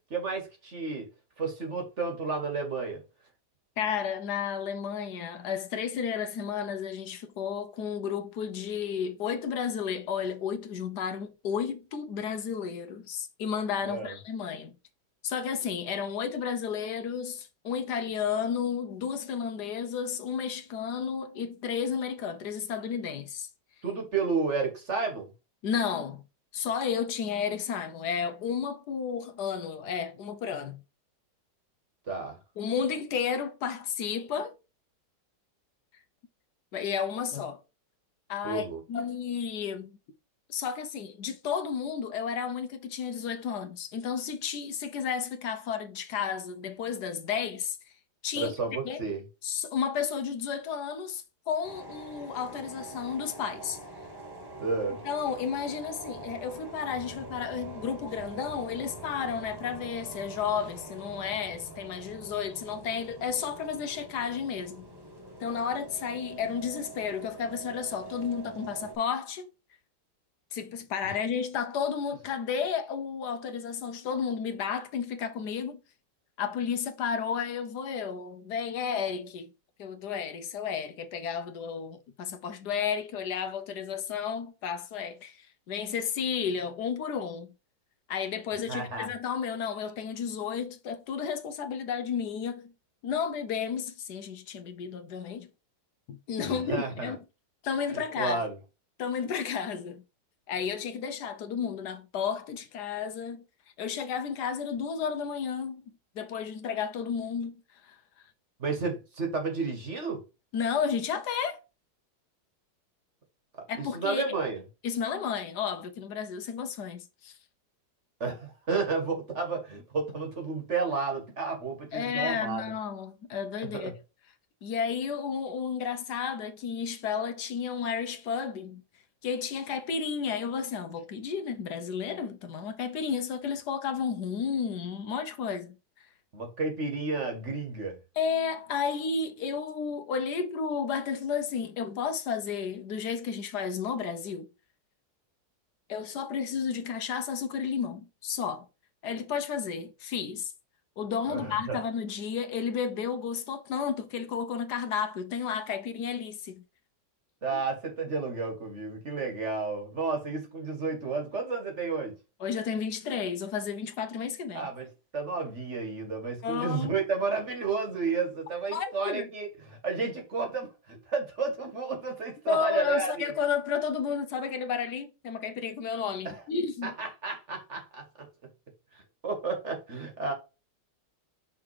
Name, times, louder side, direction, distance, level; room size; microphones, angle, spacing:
voice 1, 0.1-1.1 1.4-3.0 13.8-14.1 23.8-25.3 32.1-32.4 38.4-38.8 48.3-49.2 54.6-55.0 71.1-71.2 88.7-89.1 96.4-97.2 97.9-98.6 108.6-110.2 113.5-114.6 118.2-122.6 123.7-123.9 136.3-138.0 151.3-151.8 157.4-162.2 164.5-164.9 165.1-173.2 176.2-176.4 176.8-178.3 179.2-180.3, right 4 dB, 45° right, 1.6 m, -32 dB
voice 2, 3.8-14.7 15.2-23.5 25.6-26.2 26.5-30.8 32.6-34.5 36.7-37.6 38.3-39.9 40.5-47.8 48.2-48.5 48.8-49.0 49.4-53.8 55.0-64.8 65.4-69.5 70.5-75.8 76.4-79.5 79.8-87.5 88.1-92.7 93.0-95.5 96.1-97.2 97.6-98.4 99.0-100.0 100.5-103.4 103.8-105.8 106.2-107.5 107.8-107.9 110.5-111.6 113.7-114.3 114.8-117.3 121.9-123.9 124.6-128.8 129.2-135.8 138.2-144.5 145.9-148.6 149.0-150.5 151.0-156.6 162.4-164.7 166.4-166.9 168.7-169.3 172.5-176.9, left 7 dB, 70° left, 1.3 m, -32 dB
sound 1, 51.6-69.0, right 2 dB, 15° right, 1.3 m, -44 dB
5.8 x 3.6 x 4.7 m
omnidirectional pair, 1.9 m